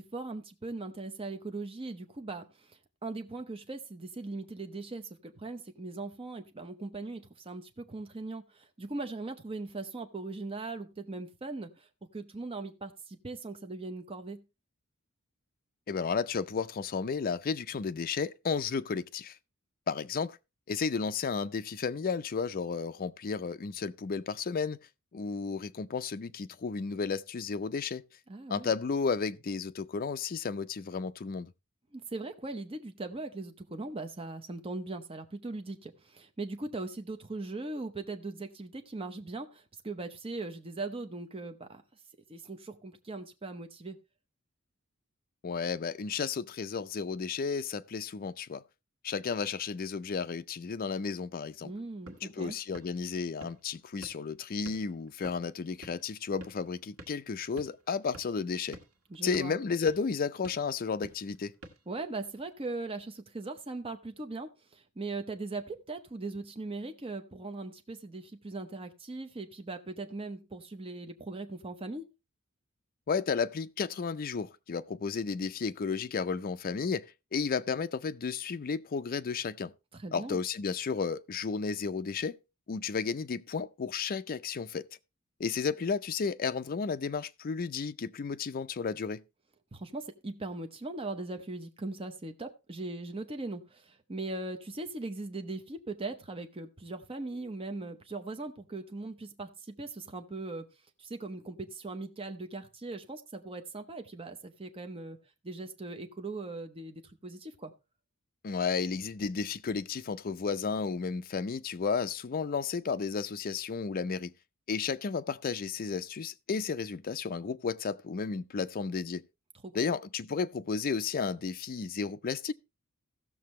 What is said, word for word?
fort un petit peu de m'intéresser à l'écologie et du coup, bah, un des points que je fais, c'est d'essayer de limiter les déchets. Sauf que le problème, c'est que mes enfants et puis, bah, mon compagnon, ils trouvent ça un petit peu contraignant. Du coup, moi, j'aimerais bien trouver une façon un peu originale ou peut-être même fun pour que tout le monde ait envie de participer sans que ça devienne une corvée. Et ben alors là, tu vas pouvoir transformer la réduction des déchets en jeu collectif. Par exemple, essaye de lancer un défi familial, tu vois, genre euh, remplir euh, une seule poubelle par semaine, ou récompense celui qui trouve une nouvelle astuce zéro déchet. Ah Un ouais. tableau avec des autocollants aussi, ça motive vraiment tout le monde. C'est vrai que ouais, l'idée du tableau avec les autocollants, bah, ça, ça me tente bien, ça a l'air plutôt ludique. Mais du coup, tu as aussi d'autres jeux ou peut-être d'autres activités qui marchent bien, parce que bah, tu sais, euh, j'ai des ados, donc euh, bah, c'est- ils sont toujours compliqués un petit peu à motiver. Ouais, bah, une chasse au trésor zéro déchet, ça plaît souvent, tu vois. Chacun va chercher des objets à réutiliser dans la maison, par exemple. Hmm, Tu ok. peux aussi organiser un petit quiz sur le tri ou faire un atelier créatif, tu vois, pour fabriquer quelque chose à partir de déchets. Je Tu sais, vois. même les ados, ils accrochent hein, à ce genre d'activité. Ouais, bah c'est vrai que la chasse au trésor, ça me parle plutôt bien. Mais euh, tu as des applis peut-être ou des outils numériques euh, pour rendre un petit peu ces défis plus interactifs et puis bah, peut-être même poursuivre les, les progrès qu'on fait en famille. Ouais, t'as l'appli quatre-vingt-dix jours qui va proposer des défis écologiques à relever en famille et il va permettre en fait de suivre les progrès de chacun. Très Alors t'as bien. aussi bien sûr euh, Journée zéro déchet où tu vas gagner des points pour chaque action faite. Et ces applis-là, tu sais, elles rendent vraiment la démarche plus ludique et plus motivante sur la durée. Franchement, c'est hyper motivant d'avoir des applis ludiques comme ça, c'est top. J'ai j'ai noté les noms. Mais heu, tu sais s'il existe des défis peut-être avec, heu, plusieurs familles ou même, heu, plusieurs voisins pour que tout le monde puisse participer? Ce serait un peu, heu, tu sais comme une compétition amicale de quartier. Je pense que ça pourrait être sympa et puis, bah, ça fait quand même, heu, des gestes, heu, écolos, heu, des des trucs positifs, quoi. Ouais, il existe des défis collectifs entre voisins ou même familles, tu vois, souvent lancés par des associations ou la mairie. Et chacun va partager ses astuces et ses résultats sur un groupe WhatsApp ou même une plateforme dédiée. Trop cool. D'ailleurs, tu pourrais proposer aussi un défi zéro plastique.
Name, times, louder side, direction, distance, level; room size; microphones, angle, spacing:
voice 1, 0.0-2.7 3.0-11.9 12.1-14.4 28.3-28.7 31.9-41.8 42.3-44.0 51.6-52.5 59.1-59.5 61.9-72.0 79.9-80.4 89.7-100.7 101.0-105.2 105.4-107.7 119.6-120.0, right 2 dB, 25° right, 0.8 m, -40 dB
voice 2, 15.9-19.4 19.9-20.4 20.7-24.8 25.1-28.0 28.5-31.5 45.4-48.6 49.0-51.7 52.2-58.8 59.2-61.5 73.1-79.7 80.1-82.4 82.7-84.8 85.4-89.2 108.4-114.3 114.7-119.2 119.7-122.5, left 5 dB, 40° left, 0.4 m, -33 dB
sound 1, 51.7-62.5, right 1 dB, 85° right, 1.6 m, -54 dB
16.0 x 6.6 x 3.1 m
head